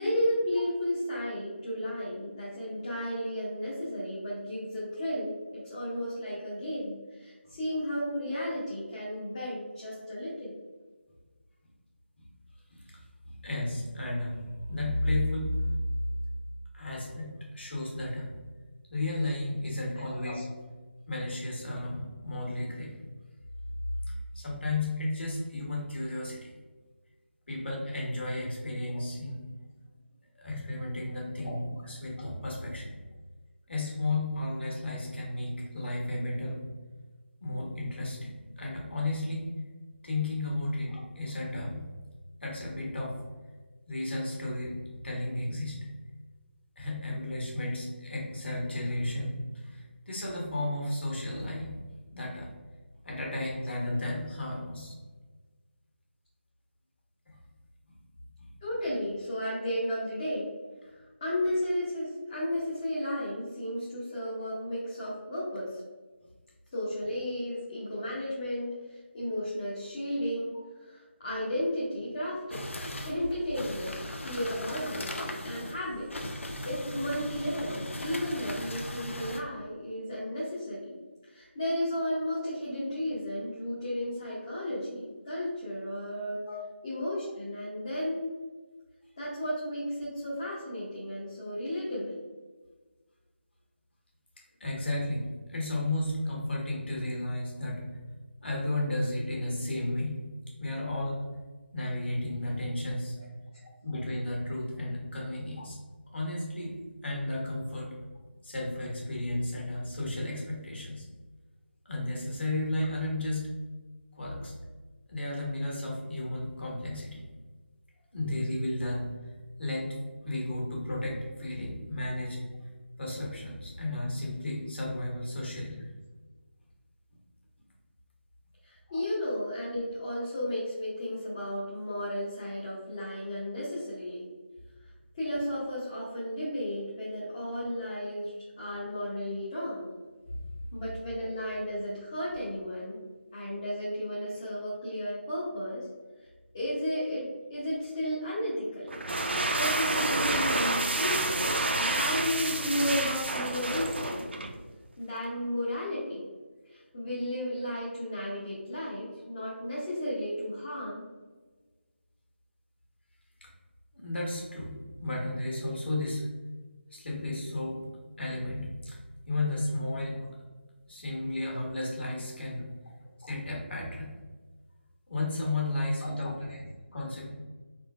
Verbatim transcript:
There is a playful side to lying that's entirely unnecessary but gives a thrill. It's almost like a game, seeing how reality can bend just a little. Yes, and uh, that playful aspect shows that uh, real lying isn't always malicious or morally grey. Sometimes it's just human curiosity. People enjoy experiencing experimenting the things with perspective. A small honest lies can make life a better, more interesting. And honestly, thinking about it isn't a, that's a bit of reason storytelling exists. Embellishments, exaggeration. These are the form of social lying that uh, entertain rather than harm us. Totally. So at the end of the day, unnecessary, unnecessary lying seems to serve a mix of purpose: social ease, ego management, emotional shielding, identity crafting, entertainment, fear avoidance, and habit. It's multi layered. Even when you think a lie is unnecessary, there is almost a hidden reason rooted in psychology, culture, or emotion, and then that's what makes it so fascinating and so relatable. Exactly. It's almost comforting to realize that everyone does it in the same way. We are all navigating the tensions between the truth and convenience, honesty and the comfort, self experience, and uh, social expectations. Unnecessary line aren't just quirks, they are the mirrors of human complexity. They reveal the length we go to protect feeling, manage perceptions, and are simply survival socially. You know, and it also makes me think about moral side of lying unnecessarily. Philosophers often debate whether all lies are morally wrong, but when a lie doesn't hurt anyone and doesn't even serve a clear purpose, is it is it still unethical? Or is it morally excusable? Lying is more about motivation than morality. We live lie to navigate life, not necessarily to harm. That's true, but there is also this slippery slope element. Even the small, seemingly harmless lies can set a pattern. Once someone lies without a consequence,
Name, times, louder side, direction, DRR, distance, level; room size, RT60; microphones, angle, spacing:
voice 1, 0.0-10.5 19.9-20.0 58.6-60.5 60.8-65.8 66.7-72.6 73.0-76.1 76.4-80.9 81.2-86.4 86.8-88.3 89.2-92.2 128.6-134.2 135.1-139.9 140.7-143.1 143.3-145.9 146.5-148.9 149.5-154.3 155.0-156.3 156.6-161.0 176.4-176.6, left 1 dB, 20° left, -8 dB, 0.6 m, -33 dB
voice 2, 12.7-15.6 16.7-18.3 18.9-20.5 21.1-22.9 24.3-26.5 27.5-29.4 30.4-33.0 33.7-36.6 37.4-39.4 40.0-41.9 42.4-43.2 43.9-44.8 45.0-45.8 46.8-51.7 52.1-52.5 53.0-54.9 57.3-57.4 57.9-58.0 58.4-58.5 86.4-86.6 94.6-97.8 98.4-100.2 100.6-101.2 101.7-103.1 103.6-105.8 106.1-106.8 107.0-107.9 108.4-111.0 111.8-113.5 114.1-114.5 115.1-117.2 118.1-119.1 119.6-122.7 123.0-125.8 128.9-129.0 163.4-163.5 163.9-166.2 166.9-167.8 168.2-169.0 169.3-170.2 170.9-172.7 173.2-174.1 175.1-177.2, left 1 dB, 60° left, -3 dB, 1.5 m, -33 dB
sound 1, 72.5-79.4, left 1 dB, 80° left, 0.6 m, -38 dB
sound 2, 148.9-154.6, right 2 dB, 60° right, 0.5 m, -29 dB
3.8 x 3.7 x 2.3 m, 1.3 s
figure-of-eight pair, 170°, 7 cm